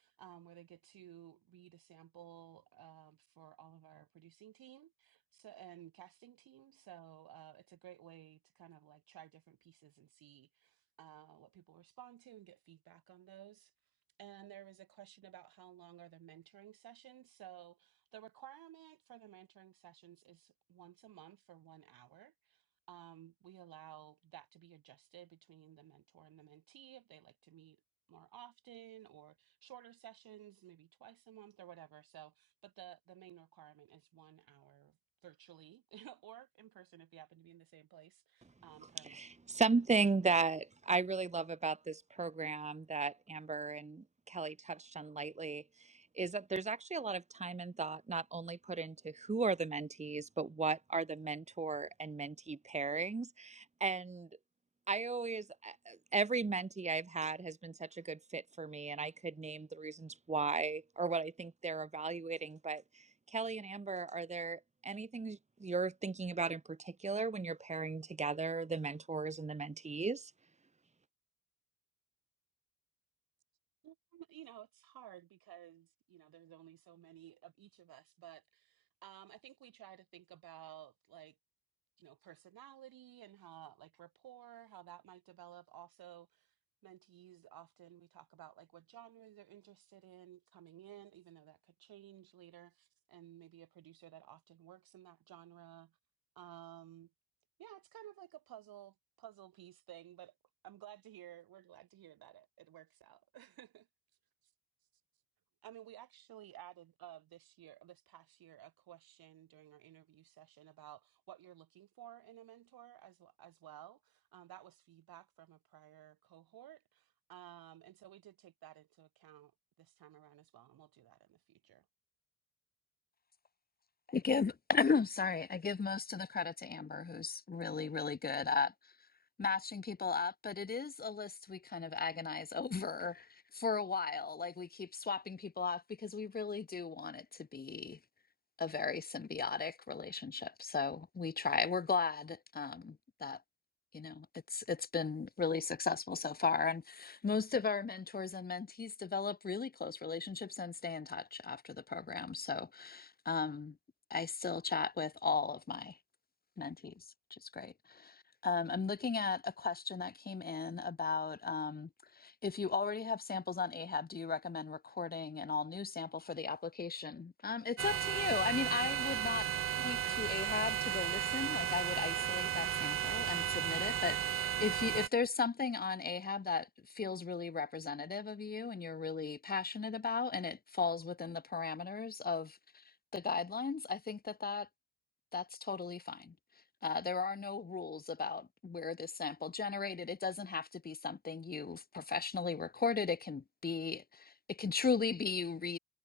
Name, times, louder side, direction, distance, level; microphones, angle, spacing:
voice 1, 0.0-13.7 14.2-27.8 28.1-35.0 35.2-39.2 73.8-81.4 82.0-86.5 86.8-95.9 96.3-97.1 97.6-100.3 100.6-103.9 105.6-119.5 119.8-121.9, right 13 dB, 80° right, 6.7 m, -56 dB
voice 2, 39.0-54.3 54.9-70.3, right 4 dB, 20° right, 2.4 m, -36 dB
voice 3, 124.1-128.7 129.4-138.0 138.6-143.4 143.9-153.8 154.1-156.0 156.6-157.1 157.3-169.5 169.8-182.8 183.1-184.7 185.3-186.3 186.8-195.8, left 5 dB, 25° left, 1.8 m, -36 dB
sound 1, 167.8-175.1, right 10 dB, 40° right, 0.5 m, -34 dB
cardioid pair, 130°, 35 cm